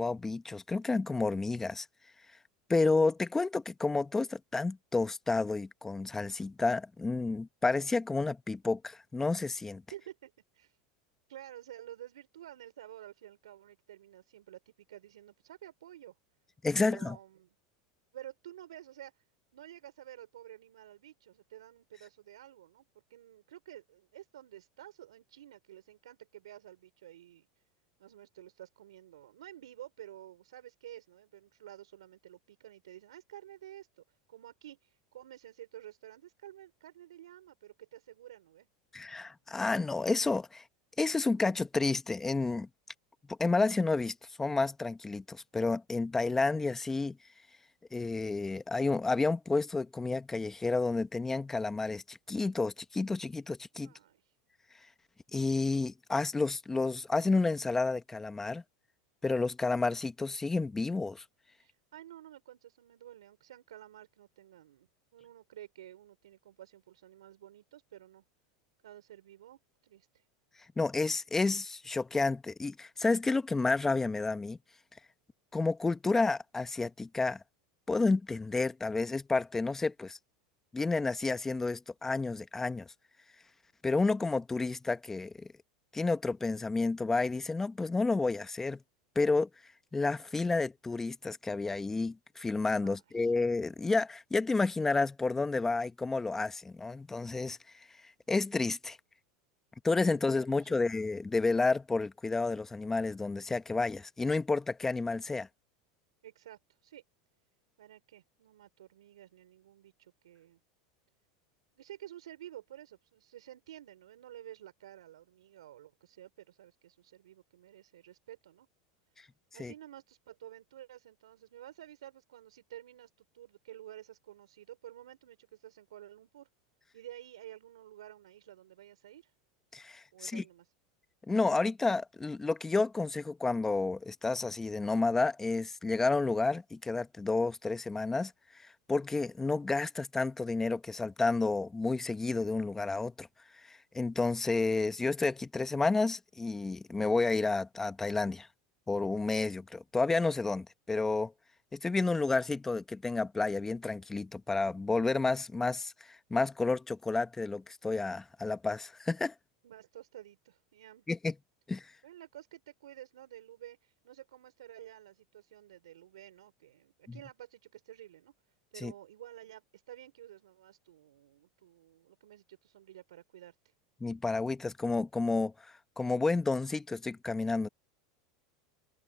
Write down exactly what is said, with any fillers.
wow, bichos, creo que eran como hormigas. Pero te cuento que como todo está tan tostado y con salsita, mm, parecía como una pipoca, no se siente. Claro, o sea, lo desvirtúan el sabor al fin y al cabo, ¿no? Y termina siempre la típica diciendo, pues sabe a pollo. Exacto. Pero, mm, pero tú no ves, o sea, no llegas a ver al pobre animal, al bicho, o sea, te dan un pedazo de algo, ¿no? Porque mm, creo que es donde estás, o en China, que les encanta que veas al bicho ahí, más o menos te lo estás comiendo, no en vivo, pero sabes qué es, ¿no? En otro lado solamente lo pican y te dicen, ah, es carne de esto, como aquí, comes en ciertos restaurantes, carne, carne de llama, pero que te aseguran, ¿no ve? Ah, no, eso, eso es un cacho triste. En, en Malasia no he visto, son más tranquilitos, pero en Tailandia sí. Eh, hay un- había un puesto de comida callejera donde tenían calamares chiquitos, chiquitos, chiquitos, chiquitos. Ay, Y haz- los, los hacen una ensalada de calamar, pero los calamarcitos siguen vivos. ay, no, no me cuentes, eso me duele, aunque sean calamar que no tengan, bueno, uno cree que uno tiene compasión por los animales bonitos, pero no, cada ser vivo, triste. No, es, es choqueante. ¿Y sabes qué es lo que más rabia me da a mí? Como cultura asiática, puedo entender, tal vez es parte, no sé, pues vienen así haciendo esto años de años. Pero uno como turista que tiene otro pensamiento va y dice, no, pues no lo voy a hacer. Pero la fila de turistas que había ahí filmándose, Ay, eh, ya, ya te imaginarás por dónde va y cómo lo hacen, ¿no? Entonces, es triste. Tú eres entonces mucho sí. de, de velar por el cuidado de los animales donde sea que vayas, y no importa qué animal sea. Exacto, sí. ¿Para qué? No mato hormigas ni a ningún bicho que... que sé que es un ser vivo, por eso pues, se, se entiende, ¿no? No le ves la cara a la hormiga o lo que sea, pero sabes que es un ser vivo que merece respeto, ¿no? Así Sí. nomás tus patoaventuras, entonces me vas a avisar pues cuando si terminas tu tour, de qué lugares has conocido. Por el momento me he dicho que estás en Kuala Lumpur. ¿Y de ahí hay algún lugar, una isla donde vayas a ir? ¿O es ahí Sí, nomás? no, ahorita l- lo que yo aconsejo cuando estás así de nómada es llegar a un lugar y quedarte dos, tres semanas, porque no gastas tanto dinero que saltando muy seguido de un lugar a otro. Entonces, yo estoy aquí tres semanas y me voy a ir a, a Tailandia por un mes, yo creo. Todavía no sé dónde, pero estoy viendo un lugarcito de que tenga playa bien tranquilito para volver más, más, más color chocolate de lo que estoy a, a La Paz. Más tostadito. Ya. Bueno, la cosa es que te cuides, ¿no? Del U V. No sé cómo estará allá la situación de, del U V, ¿no? Que aquí en La Paz he dicho que es terrible, ¿no? Sí. Pero igual allá está bien que uses nomás tu, tu, lo que me has dicho, tu sombrilla para cuidarte. Ni paragüitas, como, como, como buen doncito estoy caminando.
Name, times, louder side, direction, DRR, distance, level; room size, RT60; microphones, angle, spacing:
voice 1, 0.0-1.9 2.7-9.8 16.6-17.2 38.9-40.6 41.0-42.7 43.3-47.2 47.9-53.9 55.3-58.6 59.2-61.2 70.8-74.6 75.5-77.4 77.9-80.2 80.7-82.9 83.8-85.5 85.9-88.8 89.1-89.5 89.9-97.6 98.3-99.0 99.8-105.5 119.6-119.7 129.7-130.4 131.3-138.3 138.9-143.3 143.7-148.5 148.9-151.3 151.7-159.3 161.1-161.3 161.7-161.9 167.1-167.2 168.8-168.9 174.0-175.5 176.0-177.7, left 3 dB, 15° left, 1.2 m, -30 dB
voice 2, 9.9-10.8 11.3-14.6 14.9-16.1 16.7-17.5 18.1-19.2 19.5-22.8 23.1-27.5 28.0-34.0 34.3-38.7 53.8-54.3 61.6-68.2 68.8-70.2 92.8-93.3 100.1-100.8 106.2-107.0 107.8-110.6 111.8-118.7 119.5-126.5 126.9-129.3 130.1-130.7 159.6-161.0 162.0-168.3 168.7-173.6, right 12 dB, 85° right, 5.6 m, -51 dB
open air
hypercardioid pair, 105°, 3 cm